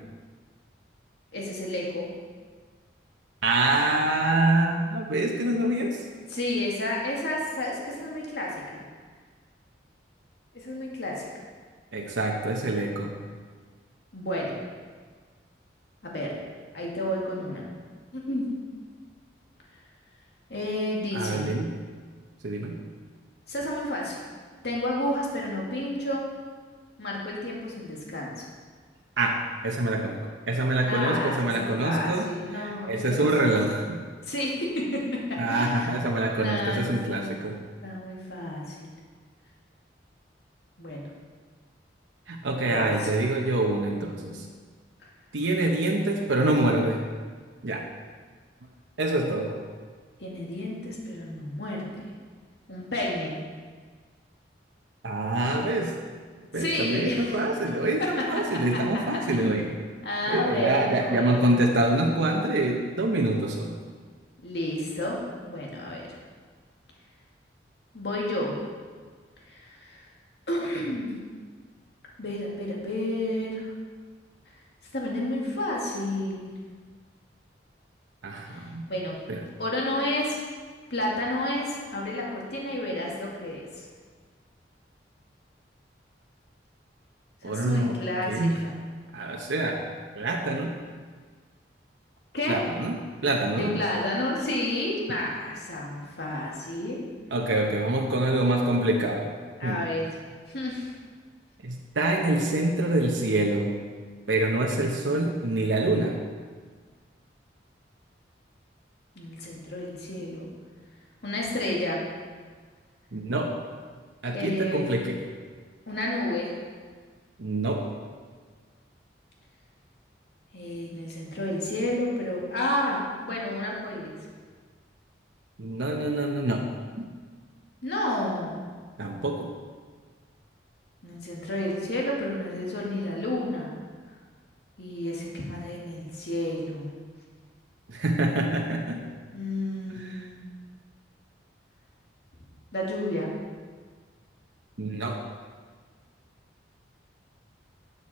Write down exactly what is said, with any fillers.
Ese es el eco. Ah, ¿ves que no sabías? Sí, esa, esa, esa, es que esa es muy clásica. Esa es muy clásica. Exacto, es el eco. Bueno, a ver, ahí te voy con una. Eh, A ver, dice, dime. Sí, dime. esta es muy fácil. Tengo agujas pero no pincho, marco el tiempo sin descanso. Ah, esa me la conozco. Esa me la conozco, esa Ah, me esa la es conozco. fácil. No, Ese es un pues reloj. sí. Ah, esa me la conozco, ese es un No, clásico. está muy fácil. Bueno, Ok, ¿qué ahora te vas? digo yo una entonces. Tiene dientes, pero no muerde. Ya, eso es todo. Tiene dientes pero no muerde. Un peine. Ah, ¿ves? ¿Ves? También está Sí. fácil, hoy está fácil, estamos fáciles hoy. Ah, Epa, ya, ya, ya me han bueno. contestado unas cuantas y dos minutos solo. Listo. Bueno, a ver. Voy yo. Ver, a ver, a ver. Esta también es muy fácil. Ajá, Bueno, espera. oro no es, plata no es. Abre la cortina y verás lo que es. Esa Ahora es muy no, ¿qué? clásica. Ah, o sea, plátano. Plátano, ¿Qué? El plátano. plátano, sí. Ah, está muy fácil. Ok, ok, vamos con algo más complicado. A Hmm. ver. Está en el centro del cielo, pero no es el sol ni la luna. En el centro del cielo. Una estrella. No, aquí te compliqué. Eh, una nube. No, Eh, en el centro del cielo, pero. Ah, bueno, un arcoíris. no, no, no, no, no. No. Tampoco. En el centro del cielo, pero no es el sol ni la luna. Y ese que más hay en el cielo. Mm, la lluvia. No,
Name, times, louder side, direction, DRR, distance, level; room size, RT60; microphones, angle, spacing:
voice 1, 1.3-2.1 6.3-8.8 10.5-11.3 14.1-14.5 16.0-16.3 16.7-17.7 18.1-18.5 20.5-21.5 23.5-24.2 24.6-26.3 27.0-28.3 30.8-33.6 34.3-35.9 36.4-37.3 37.8-38.9 40.8-41.1 42.7-43.1 45.0-45.1 50.2-52.1 52.7-53.3 56.5-57.4 58.0-58.3 59.3-59.5 60.0-61.6 64.4-65.2 65.5-66.1 67.9-68.5 69.5-70.1 70.5-71.1 72.2-73.7 74.8-76.6 78.4-79.2 79.6-80.4 80.9-83.9 87.4-88.7 92.3-92.6 93.6-97.0 99.6-100.2 100.5-100.9 109.2-110.5 111.2-112.0 114.3-114.9 115.9-116.5 120.5-124.2 127.8-128.6 131.0-133.8 134.8-137.0 139.3-140.4 142.7-143.3, left 1 dB, 65° left, -3 dB, 2.1 m, -31 dB
voice 2, 3.4-6.1 11.9-13.1 21.1-21.7 22.4-22.8 29.2-30.2 30.5-32.3 32.5-34.0 35.4-37.6 42.3-44.4 45.3-47.0 47.6-47.9 49.0-49.6 55.0-56.0 56.5-59.8 60.3-63.8 78.2-78.9 79.3-79.4 87.4-88.0 88.3-88.6 89.1-89.9 90.1-90.8 92.5-93.8 97.3-99.4 99.6-99.8 101.6-103.8 104.3-106.2 113.1-113.6 114.2-115.2 117.4-117.8 125.6-127.1 129.0-129.5 137.9-139.0 139.9-140.2 144.8-145.2, right 2 dB, 90° right, 0 dB, 0.9 m, -26 dB
12.5 x 6.6 x 4.3 m, 1.5 s
head